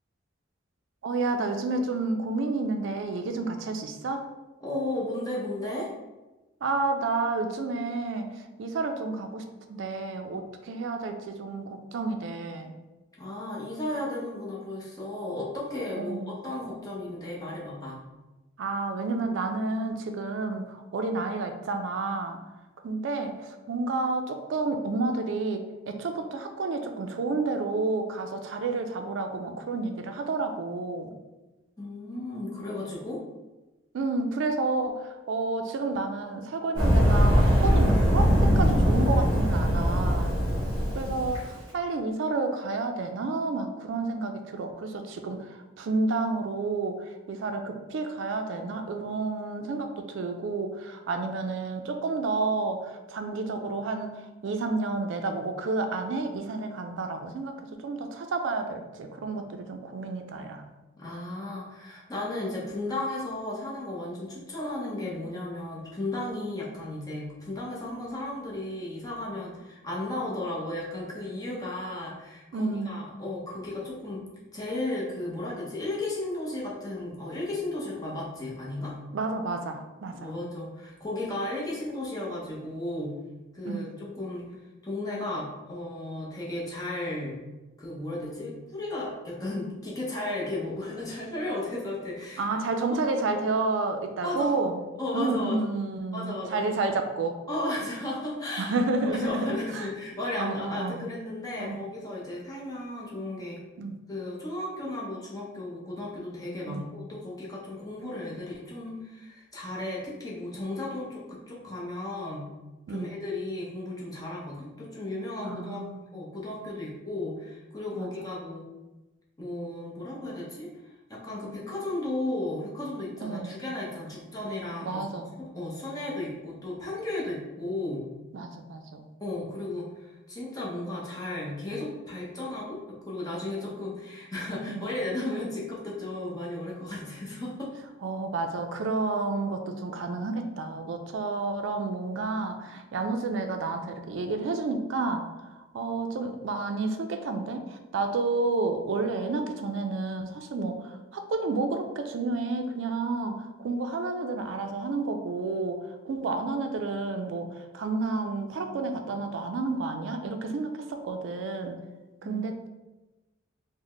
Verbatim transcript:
어, 야, 나 요즘에 좀 고민이 있는데 얘기 좀 같이 할 수 있어? 어, 뭔데, 뭔데? 아, 나 요즘에 이사를 좀 가고 싶은데 어떻게 해야 될지 좀 걱정이 돼. 아, 이사해야 되는구나, 벌써. 어떻게, 뭐, 어. 어떤 걱정인데? 말해봐봐. 아, 왜냐면 나는 지금 어린 아이가 있잖아. 근데 뭔가 조금 엄마들이 애초부터 학군이 조금 좋은 데로 가서 자리를 잡으라고 막 그런 얘기를 하더라고. 음, 그래가지고? 음, 그래서, 어, 지금 나는 살고 있는 데가 학군이 뭐 그렇게까지 좋은 것 같지는 않아. 그래서 빨리 이사를 가야 되나? 막 그런 생각이 들어. 그래서 지금 분당으로 이사를 급히 가야 되나? 이런 생각도 들고, 아니면은 조금 더 장기적으로 한 이, 삼 년 내다보고 그 안에 이사를 간다라고 생각해서 좀 더 찾아봐야 될지, 그런 것들이 좀 고민이다, 야. 아, 나는 이제 분당에서 사는 거 완전 추천하는 게 뭐냐면, 분당이 약간 이제, 분당에서 한번 사람들이 이사 가면 안 나오더라고. 약간 그 이유가, 음, 거기가, 어, 거기가 조금, 제일 그, 뭐라 해야 되지? 일기 신도시 같은, 어, 일기 신도시일 거야. 맞지? 아닌가? 맞아, 맞아, 어, 맞아. 맞아. 거기가 일기 신도시여가지고, 그, 음. 조금, 동네가, 어, 되게 잘, 그, 뭐라 해야 되지? 뿌리가 약간, 이게 잘, 이게 뭐, 잘 설명 못해서, 하여튼. 아, 잘 정착이 잘 되어 맞아. 있다고? 어, 맞아, 음, 맞아. 맞아, 음, 맞아. 자리 잘 잡고. 어, 맞아. 맞아, 말이, 말이 어, 안, 아, 아무튼 어, 그랬는데, 어, 거기서 이제 살면 좋은 게, 음, 그, 초등학교나 뭐 중학교, 뭐 고등학교도 되게 음, 많고, 또 거기가 좀 공부를 애들이 좀 잘해. 특히 뭐 정자동 쪽 그쪽 가면 좀 음. 애들이 공부를 좀 잘하거든? 또 좀 유명한 고등학교, 아, 어, 고등학교도 있고, 그리고 거기가 맞아. 뭐, 뭐, 뭐라고 해야 되지? 약간 그 백화점도, 백화점도 있잖아. 두 어, 개나 있잖아. 죽전이랑 뭐, 맞아. 수- 어, 순회도 있고, 또 판교에도 있고, 맞아, 맞아. 어, 그리고 진짜 뭔가 잘 계속 발전하고, 그리고 나중에 조금 멀리 내다보면 집값도 좀 많이 오를 것 같아서. 어, 맞아. 그런 것도 좀 가능하겠다. 너처럼 뭔가 야무진 애가 나한테 이렇게 얘기를 해주니까, 어, 좀 많이 솔깃한데? 나도 원래 애 낳기 전에는 사실 뭐, 학군이 뭐 그렇게 중요해. 그냥 공부하는 애들은 알아서 하는 거고, 공부 안 하는 애들은 뭐, 강남 팔 학군에 갖다 놔도 안 하는 거 아니야? 이렇게 생각했었거든. 근데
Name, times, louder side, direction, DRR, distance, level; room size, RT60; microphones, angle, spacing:
voice 1, 1.0-4.3 6.6-12.8 15.9-16.4 18.6-22.4 22.8-31.2 33.9-40.4 40.9-60.6 72.5-73.0 79.1-80.3 83.6-83.9 92.4-94.8 95.1-97.4 98.6-99.9 100.4-101.1 101.6-101.8 103.8-104.0 106.7-106.9 112.9-113.1 115.4-116.0 118.0-118.1 123.2-123.6 124.8-125.3 128.3-129.0 134.7-134.8 138.0-161.8 162.2-162.7, right 3 dB, 75° right, 6 dB, 0.3 m, -30 dB
voice 2, 4.6-5.9 13.2-18.0 31.8-33.2 41.0-41.1 61.0-74.2 74.5-79.0 80.2-83.1 83.5-84.4 84.8-87.4 87.8-92.4 94.2-94.5 95.0-95.7 96.1-96.6 97.5-98.7 99.1-103.6 104.1-112.5 112.9-115.8 116.1-118.6 119.4-125.0 125.4-128.1 129.2-137.7 162.2-162.5, left 1 dB, 20° left, -5 dB, 0.7 m, -34 dB
sound 1, 36.7-41.4, equal, 20° right, 1.1 m, -22 dB
3.9 x 2.1 x 3.1 m, 1.1 s
head